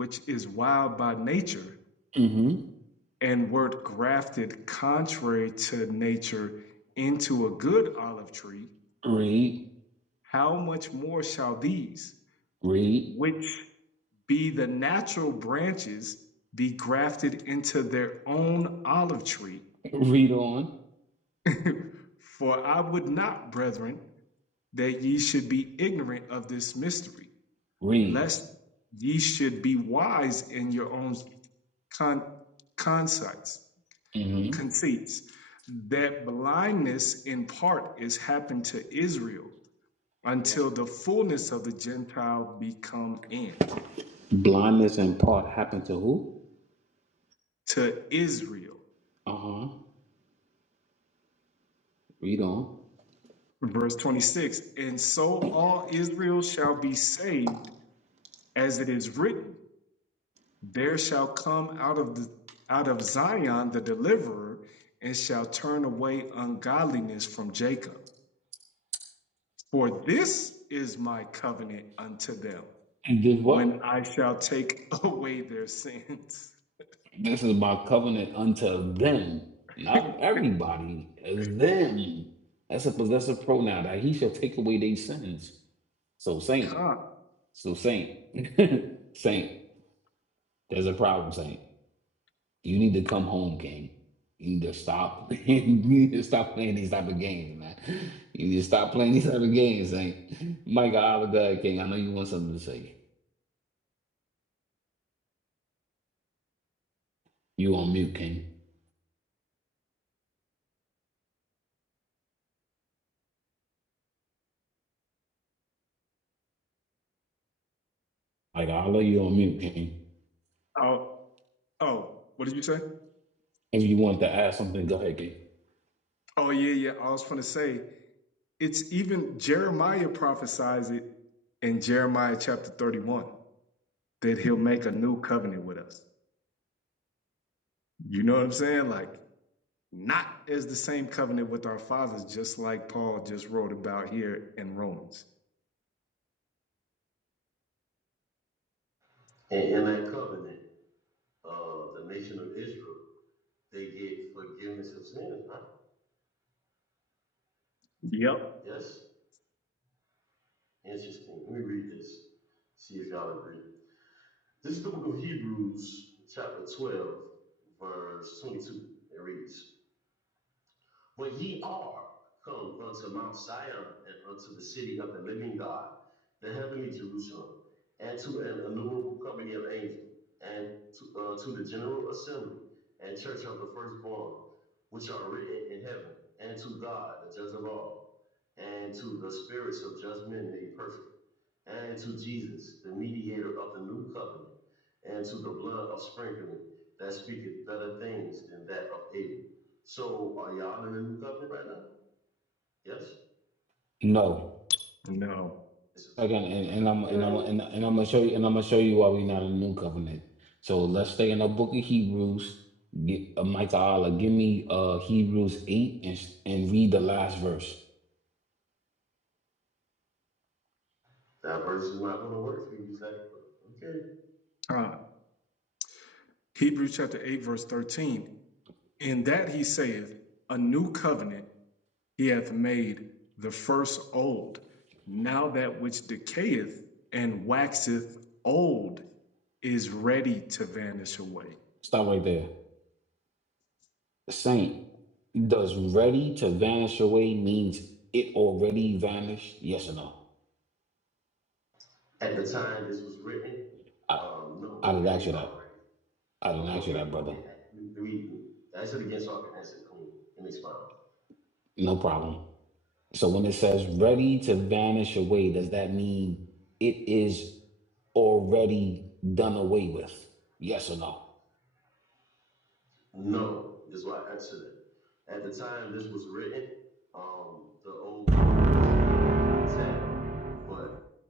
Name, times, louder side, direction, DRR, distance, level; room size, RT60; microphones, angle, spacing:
voice 1, 0.0-1.7 3.2-6.5 7.0-8.7 10.3-12.1 13.0-13.7 14.3-16.1 16.5-19.6 21.4-21.8 22.3-24.0 24.7-27.3 28.0-28.4 28.9-31.2 31.9-32.2 32.8-33.6 34.5-39.5 40.2-43.5 47.7-48.7 53.6-57.6 58.6-59.5 60.6-62.3 62.7-64.6 65.0-67.9 69.7-72.6 73.5-76.5 79.7-79.9 81.4-81.5 86.6-87.0 120.7-121.0 121.8-122.1 122.4-122.8 126.4-127.8 128.6-131.0 131.6-133.3 134.2-135.9 138.0-139.1 139.9-145.2 158.0-158.4 205.0-205.5 224.7-225.0 225.9-226.1 226.6-228.2 229.0-230.1 230.5-231.4 232.2-233.0 233.4-234.5 235.1-236.7 237.1-238.0 238.4-239.0 239.6-241.6, left 3 dB, 80° left, 9 dB, 1.0 m, -29 dB
voice 2, 2.1-2.6 9.0-9.5 12.6-13.0 19.9-20.7 27.8-28.2 34.1-34.6 40.4-40.6 43.5-46.2 49.3-49.7 52.2-52.7 55.4-55.5 57.5-57.6 73.0-73.6 77.1-79.4 79.8-82.2 82.7-85.5 86.2-86.7 87.5-88.1 88.3-88.8 89.1-89.5 90.7-91.6 92.6-93.9 94.4-102.9 107.6-108.4 118.5-119.9 123.7-125.3 204.0-204.4 206.2-210.2 210.6-212.6 212.9-217.8 241.9-242.5 244.3-244.7 245.3-247.8 248.1-250.1 254.1-254.2 254.8-255.5 256.4-257.4 261.8-262.4 263.1-266.4 266.8-267.5 268.1-270.2 270.6-271.2 278.3-281.0, right 2 dB, 40° right, 7 dB, 0.7 m, -26 dB
voice 3, 149.5-150.5 151.4-153.0 153.7-155.6 158.6-159.0 160.8-162.2 162.8-163.6 164.1-164.3 164.6-166.0 166.3-167.2 167.8-168.8 169.1-169.6 171.2-172.0 172.4-175.9 176.4-177.5 178.0-179.9 180.4-180.6 180.9-182.6 183.0-184.3 184.9-187.9 188.6-191.0 191.7-194.5 195.0-196.6 197.0-199.4 199.9-201.9 202.8-203.1 205.9-206.4 207.1-207.4 221.4-224.0 252.2-253.6 254.2-255.7 256.6-258.4 258.7-260.1 260.4-260.8 273.1-274.7 275.3-276.6 277.1-278.7 279.0-280.0 280.7-280.9, right 2 dB, 15° right, -1 dB, 6.3 m, -38 dB
16.5 x 16.5 x 3.5 m, 0.76 s
head